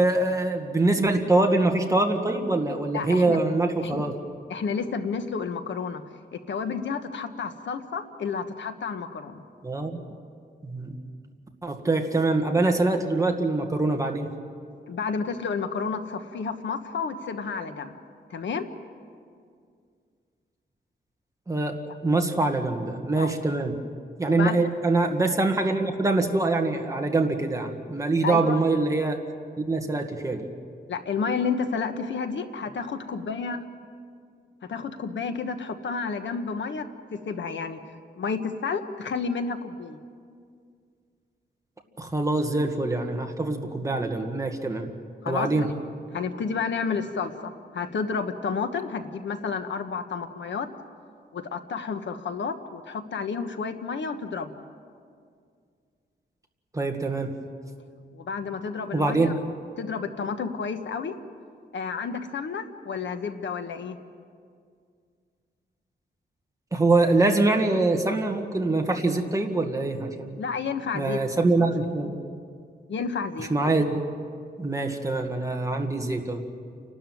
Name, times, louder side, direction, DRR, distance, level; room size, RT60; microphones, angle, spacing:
voice 1, 0.0-4.2 9.6-10.0 10.6-11.0 11.6-14.3 21.5-23.7 24.2-29.2 29.6-30.5 42.0-44.9 45.3-45.7 56.7-57.3 58.9-59.3 66.7-70.4 70.9-72.1 73.5-74.0 74.6-76.4, right 2 dB, 15° right, 3 dB, 1.8 m, -24 dB
voice 2, 2.9-3.4 3.8-4.0 4.5-6.0 6.3-9.4 14.9-17.9 18.3-18.7 23.1-23.3 24.3-24.6 28.2-28.6 30.9-33.6 34.7-37.8 38.2-40.0 45.2-45.7 46.1-50.7 51.3-54.7 58.1-59.3 59.8-61.2 61.7-64.0 70.4-71.2 71.6-71.7 72.9-73.5, left 5 dB, 85° left, 8 dB, 1.3 m, -31 dB
30.0 x 12.5 x 9.3 m, 2.2 s
wide cardioid pair, 145°, 18 cm